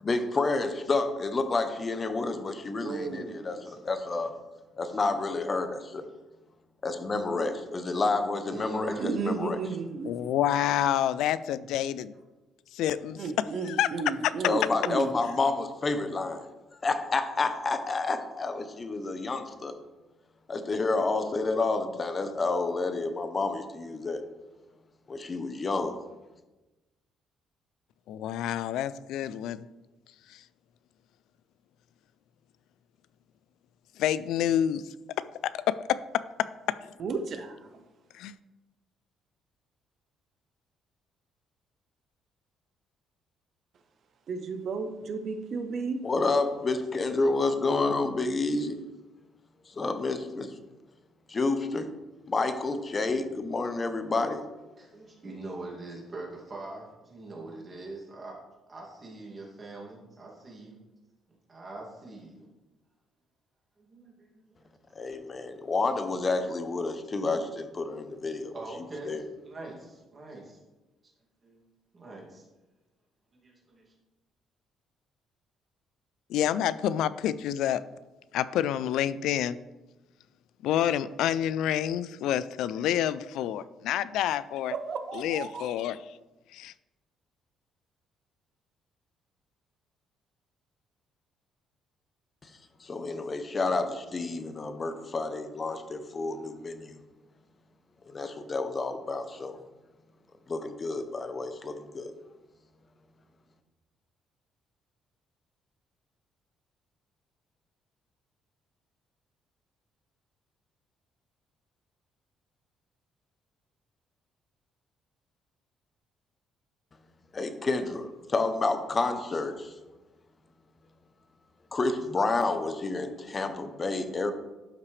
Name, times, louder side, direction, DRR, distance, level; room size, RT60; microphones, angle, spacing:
voice 1, 0.0-4.3 4.8-6.0 6.8-9.6 14.4-16.5 16.8-19.7 20.5-24.2 25.1-25.9 46.0-48.8 49.7-50.5 51.3-51.9 52.3-54.4 64.9-68.5 69.1-69.2 92.8-97.0 98.1-99.6 100.5-102.1 117.3-119.7 121.7-124.3, left 3 dB, 25° left, 8 dB, 0.7 m, -29 dB
voice 2, 2.8-3.4 9.0-10.1 13.2-15.1 37.0-37.8 44.3-46.0 84.7-85.7, right 4 dB, 50° right, 7 dB, 0.7 m, -33 dB
voice 3, 8.4-9.0 54.8-58.4 58.7-60.8 61.5-62.4 63.8-64.4 68.3-70.6 71.0-71.1 71.4-71.6 71.9-72.5 73.4-73.9, right 2 dB, 25° right, -3 dB, 2.4 m, -43 dB
voice 4, 10.1-12.1 12.7-13.2 13.7-13.9 14.2-14.3 28.1-29.7 30.3-30.4 34.0-34.8 35.2-36.9 38.2-38.4 76.3-77.8 78.3-79.6 80.6-84.7 85.1-86.0 86.5-86.7, left 11 dB, 85° left, 16 dB, 0.3 m, -28 dB
11.5 x 5.8 x 3.3 m, 1.1 s
cardioid pair, 140°, 0 cm